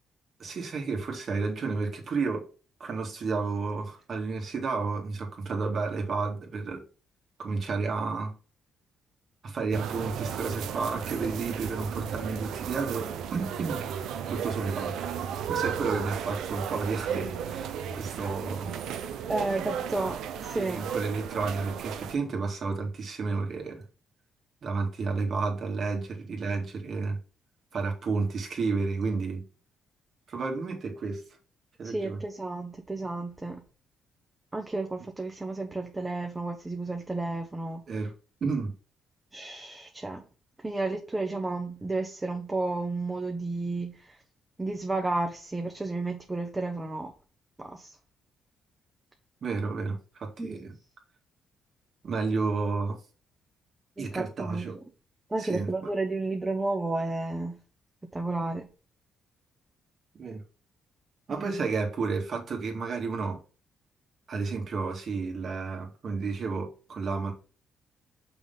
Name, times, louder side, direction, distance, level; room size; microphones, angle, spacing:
voice 1, 0.4-2.5 2.8-6.8 7.4-8.3 9.4-13.9 14.3-15.0 15.5-18.7 20.5-23.8 24.6-27.2 27.7-29.4 30.3-31.2 31.8-32.2 37.9-38.1 38.4-38.7 49.4-50.7 52.0-53.0 54.0-54.8 55.4-55.9 60.1-60.4 61.3-63.4 64.3-67.3, right 4 dB, 55° right, 2.1 m, -31 dB
sound 1, 9.7-22.1, right 8 dB, 80° right, 0.7 m, -34 dB
voice 2, 19.3-20.9 31.8-33.6 34.5-37.8 39.3-40.2 40.6-44.2 44.6-47.1 47.6-48.0 50.4-50.6 54.0-54.8 55.3-57.6 58.1-58.7 61.3-61.7, right 2 dB, 15° right, 1.0 m, -32 dB
5.9 x 3.9 x 5.6 m
cardioid pair, 90°, 0 cm